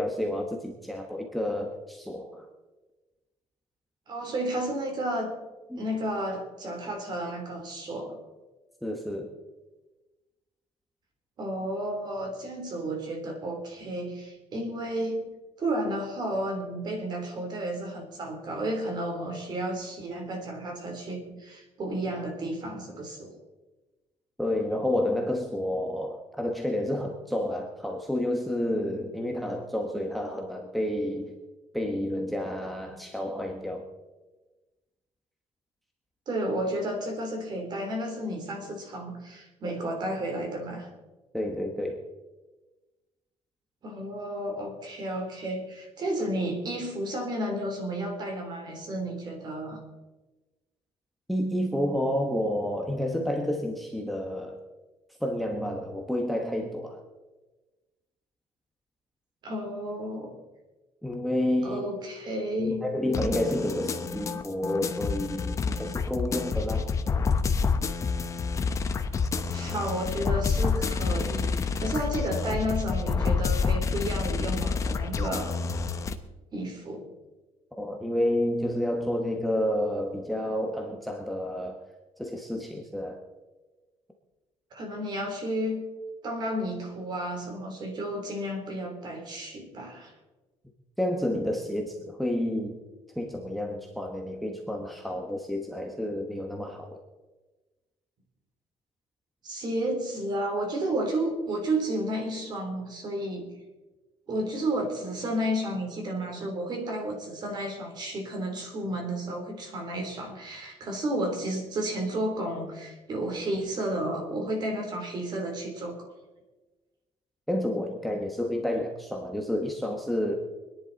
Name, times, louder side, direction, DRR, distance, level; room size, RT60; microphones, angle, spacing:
voice 1, 0.0-2.5 5.7-5.8 8.8-9.3 24.4-31.3 31.7-33.8 41.3-42.0 51.3-54.6 55.2-57.0 61.0-61.8 62.6-66.9 77.8-81.8 82.2-83.2 91.0-92.8 93.2-96.9 117.5-120.3, left 1 dB, ahead, 2 dB, 1.1 m, -30 dB
voice 2, 4.1-5.3 5.7-8.2 11.4-15.3 15.6-23.4 32.9-33.0 36.3-40.9 43.8-49.8 59.4-60.4 61.6-62.8 69.5-75.5 76.5-77.1 84.7-85.8 86.2-90.1 99.4-103.5 104.3-116.1, right 1 dB, 40° right, 2 dB, 3.4 m, -32 dB
sound 1, 63.1-76.1, left 5 dB, 25° left, 0.8 m, -28 dB
25.0 x 10.5 x 4.1 m, 1.2 s
cardioid pair, 170°, 11 cm